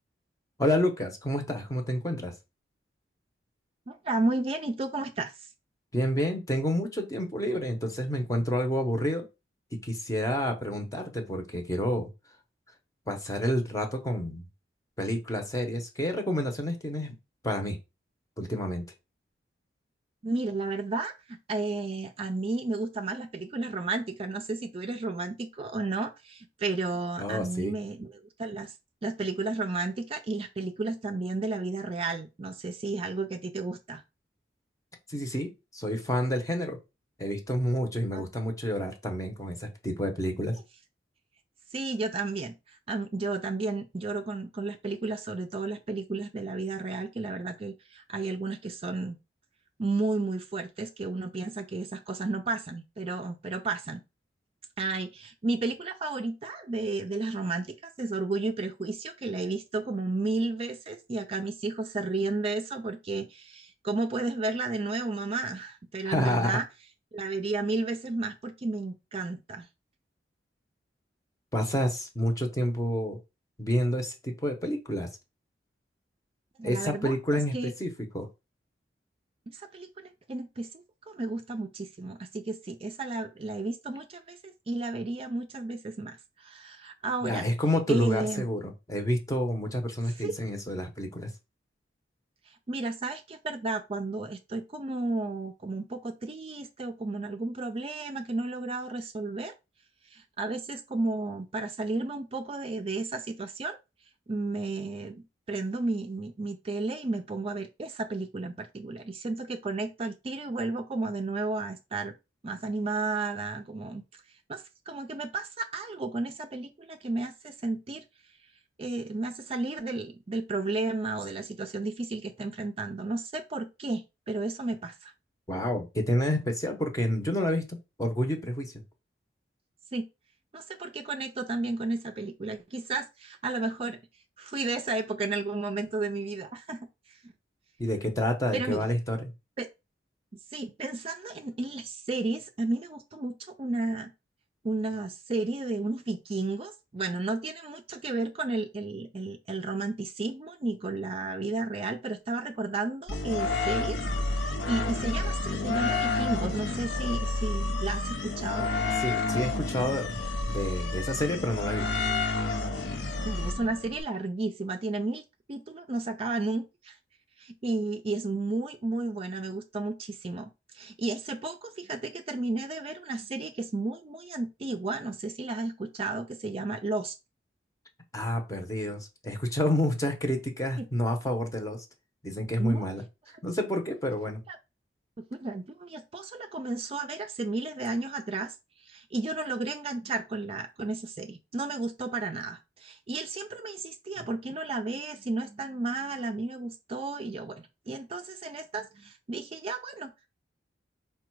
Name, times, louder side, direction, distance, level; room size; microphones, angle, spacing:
voice 1, 0.6-2.3 5.9-9.2 9.8-12.1 13.1-14.4 15.0-17.2 17.4-17.8 18.4-18.8 27.2-27.7 35.1-36.8 37.2-40.5 66.0-66.6 71.5-73.2 73.6-75.1 76.6-78.3 87.2-91.3 125.5-128.7 137.8-139.3 159.0-160.2 160.5-162.0 178.1-181.8 182.2-183.0 183.4-184.4 194.2-194.3, left 1 dB, 20° left, 0.8 m, -29 dB
voice 2, 3.9-5.3 20.2-28.7 29.0-34.0 38.1-38.2 41.7-49.2 49.8-54.0 54.8-66.6 67.1-69.7 76.6-77.1 77.5-77.7 79.5-80.7 81.1-87.4 87.9-88.5 90.2-90.3 92.7-99.5 100.1-103.8 104.3-112.1 112.4-114.0 114.5-118.0 118.8-125.1 129.9-130.1 130.5-134.0 134.4-136.8 138.5-138.9 139.6-139.7 140.5-144.1 144.6-154.0 154.3-158.7 163.2-167.0 167.4-177.1 182.6-182.9 184.5-184.6 185.3-188.6 188.9-200.1, right 3 dB, 30° right, 0.4 m, -33 dB
sound 1, 153.1-164.0, left 3 dB, 80° left, 0.6 m, -30 dB
4.9 x 2.3 x 4.5 m
head